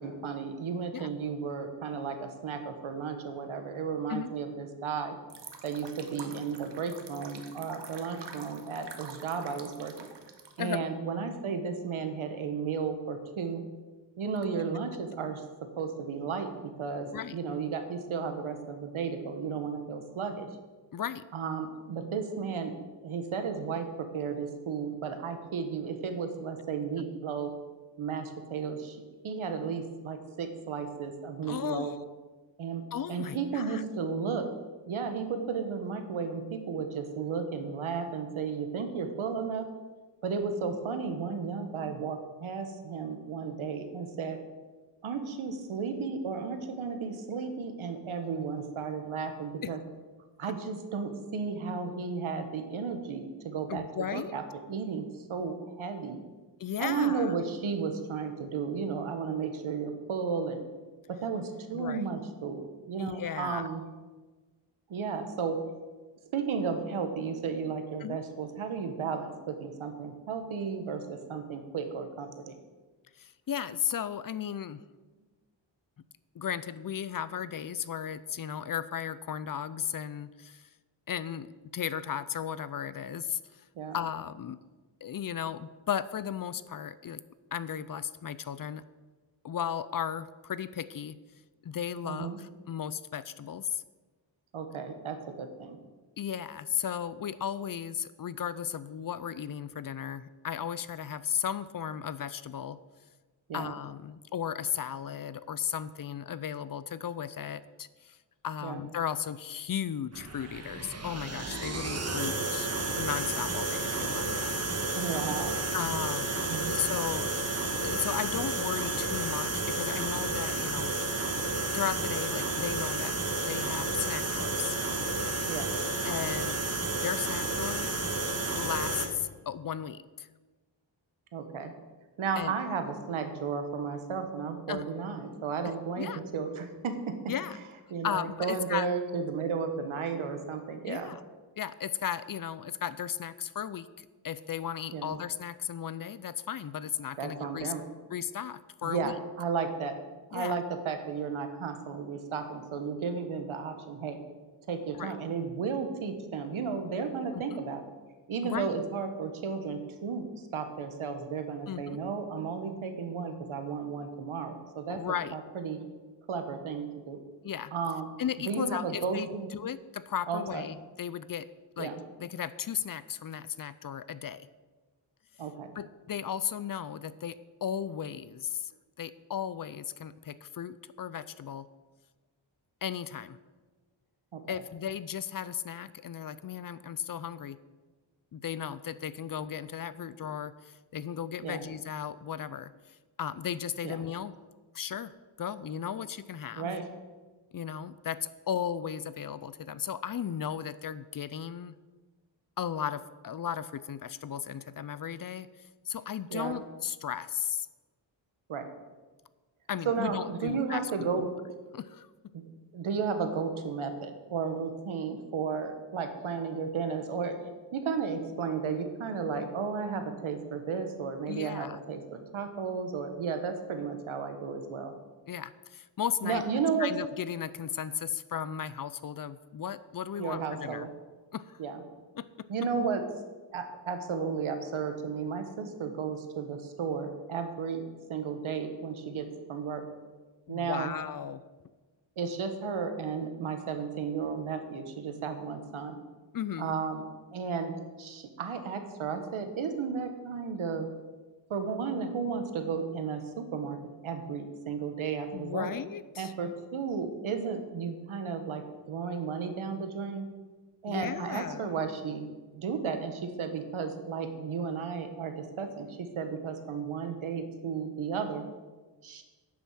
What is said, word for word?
Funny. You Yeah. mentioned you were kinda like a snacker for lunch or whatever. It Mhm. reminds me of this guy that used to be in the breaks room, or the lunchroom at this job I was working. Uh-huh. And when I say this man had a meal for two, you know, your lunches are supposed to be light because, Right. you know, you got you still have the rest of the day to go. You don't wanna feel sluggish. Right. Um, but this man, he said his wife prepared his food, but I kid you, if it was, let's say, meatloaf, mashed potatoes, sh he had at least, like, six slices of Oh. meatloaf, and Oh and my people used to god. look Yeah, he would put it in the microwave, and people would just look and laugh and say, "You think you're full enough?" But it was so funny, one young guy walked past him one day and said, "Aren't you sleepy, or aren't you gonna be sleepy?" And everyone started laughing because I just don't see how he had the energy to go Uh, back to work right? after eating so heavy. And I know Yeah. what she was trying to do, you know, "I wanna make sure you're full," and but that was too Right. much food, you know? Yeah. Um Yeah, so speaking of healthy, you said you like your Mhm. vegetables. How do you balance cooking something healthy versus something quick or comforting? Yeah, so, I mean granted, we have our days where it's, you know, air fryer corn dogs and and tater tots or whatever it is. Yeah. Um, you know, but for the most part, like, I'm very blessed, my children, while are pretty picky, they love Mhm. most vegetables. Okay, that's a good thing. Yeah, so we always, regardless of what we're eating for dinner, I always try to have some form of vegetable, Yeah. um, or a salad or something available to go with it. Um, Yeah. they're also huge fruit eaters. Oh my gosh, they would eat fruit nonstop all day, and I love that. Wow. Um, so so I don't worry too much because I know that, you know, throughout the day, like, they know that they have snack drawers. Yes. And their snack drawer lasts, uh, one week. Okay. Now, And I have a snack drawer for myself, and I'm Uh forty-nine, so I don't blame the Yeah. children. Yeah. You know, Um, go it's in got there through the middle of the night or something, yeah. Yeah. Yeah, it's got, you know, it's got their snacks for a week. If they wanna eat all their Yeah. snacks in one day, that's fine, but it's not gonna That's get on res them. restocked for a Yeah, week. I like that. I Yeah. like the fact that you're not constantly restocking, so you're giving them the option, "Hey, take your Right. time," and it will teach them, you know, they're gonna think Mhm. about it. Even though Right. it's hard for children to stop theirselves, they're gonna say, Mhm. "No, I'm only taking one 'cause I want one tomorrow." So that's a Right. a pretty clever thing to do. Yeah, Um, and it do you equals have out. a If they go-to do it the Oh, proper I'm sorry. way, they would get, Yeah. like they could have two snacks from that snack drawer a day. Okay. But they also know that they always, they always can pick fruit or vegetable anytime. If Okay. they just had a snack and they're like, "Man, I'm I'm still hungry," they know that they can go get into that fruit drawer, they can go get Yeah. veggies out, whatever. Um, they just ate a Yeah. meal? Sure, go, you know what you can have, Right. you know? That's always available to them. So I know that they're getting a lot of a lot of fruits and vegetables into them every day, so I Yeah. don't stress. Right. I So mean, we now, don't do do you have fast to food, go but do you have a go-to method or a routine for, like, planning your dinners? Or you kinda explained that you kinda like, "Oh, I have a taste for this," or maybe, "I have a Yeah. taste for tacos," or Yeah, that's pretty much how I do as well. Yeah. Most Now, nights, you it's know kind what's of getting a consensus from my household of what what do we Your want for dinner? household. Yeah. You know what's a absolutely absurd to me? My sister goes to the store every single day when she gets from work. Now Wow. it's just her and my seventeen-year-old nephew, she just have one son. Mhm. Um, and sh I asked her, I said, "Isn't that kind of" for one, who wants to go in a supermarket every single day after work? And Right? for two, isn't you kind of, like, throwing money down the drain? And I asked Yeah. her why she do that, and she said, "Because, like you and I are discussing," she said, "Because from one day to the other, sh"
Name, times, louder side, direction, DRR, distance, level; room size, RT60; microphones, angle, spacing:
voice 1, 0.0-5.1 5.6-10.1 10.6-13.6 14.2-15.4 15.8-20.5 21.3-22.7 23.0-27.5 28.0-29.0 29.2-31.9 32.6-32.8 33.1-34.5 34.9-39.6 40.2-44.4 45.0-49.8 50.4-54.4 54.7-56.2 56.8-60.6 61.1-63.9 64.9-65.6 66.3-72.5 83.7-84.0 92.0-92.4 94.5-95.8 103.5-103.7 108.6-108.8 114.9-115.6 116.5-116.7 125.4-125.7 131.3-131.7 132.2-137.2 137.9-141.1 144.9-145.1 147.2-147.8 148.8-149.1 149.4-150.0 150.3-154.2 154.7-157.8 158.3-160.3 160.5-165.0 165.3-165.8 166.3-167.2 167.7-168.1 168.4-169.5 170.3-170.6 171.8-172.0 175.4-175.7 184.3-184.4 191.4-191.6 193.8-194.0 196.6-196.9 206.3-206.6 208.5-208.7 209.8-211.3 212.3-212.4 212.7-217.4 217.7-224.9 226.2-226.9 230.2-230.9 231.6-231.8 232.5-233.0 233.5-237.8 238.1-239.8 240.5-240.9 242.2-246.0 246.6-247.0 247.3-247.7 248.0-250.9 251.5-253.8 254.0-255.7 256.2-260.3 260.8-262.3 262.5-268.4 269.0-269.2, right 5 dB, 85° right, 7 dB, 1.4 m, -33 dB
sound 1, 5.3-10.6, right 5 dB, 60° right, 1.3 m, -47 dB
voice 2, 20.9-21.2 31.5-32.0 32.9-33.8 49.6-49.7 50.4-50.5 53.7-54.4 56.6-57.4 61.7-62.1 63.0-63.7 68.0-68.2 73.2-74.8 76.4-80.7 81.1-81.5 81.7-83.4 83.9-84.6 85.0-87.2 87.5-88.8 89.4-91.2 91.6-93.8 96.2-102.8 103.5-108.2 108.4-112.7 113.0-114.6 114.9-115.0 115.7-117.3 117.8-120.9 121.7-124.8 126.0-127.9 128.6-130.3 132.4-132.5 134.7-134.9 136.0-136.2 137.3-137.6 138.0-138.9 140.9-141.2 141.6-147.7 148.1-149.1 150.3-150.6 154.9-155.1 157.3-157.6 158.4-158.7 161.7-162.0 164.9-165.4 167.4-167.7 168.2-171.5 171.8-171.9 172.2-174.5 175.7-178.7 179.0-181.7 182.8-183.4 184.5-187.6 188.3-192.7 193.2-194.3 194.7-195.1 195.4-196.7 197.5-201.8 202.6-205.5 205.9-207.7 209.7-211.3 211.7-212.1 221.3-221.8 225.3-226.4 226.8-230.9 231.3-231.6 232.2-232.5 240.5-241.4 246.3-246.7 255.3-256.3 260.9-261.7, left 9 dB, 45° left, 16 dB, 0.5 m, -35 dB
sound 2, 110.1-129.1, right 2 dB, 30° right, 1.3 m, -31 dB
9.8 x 7.1 x 7.3 m, 1.3 s
wide cardioid pair, 130°, 47 cm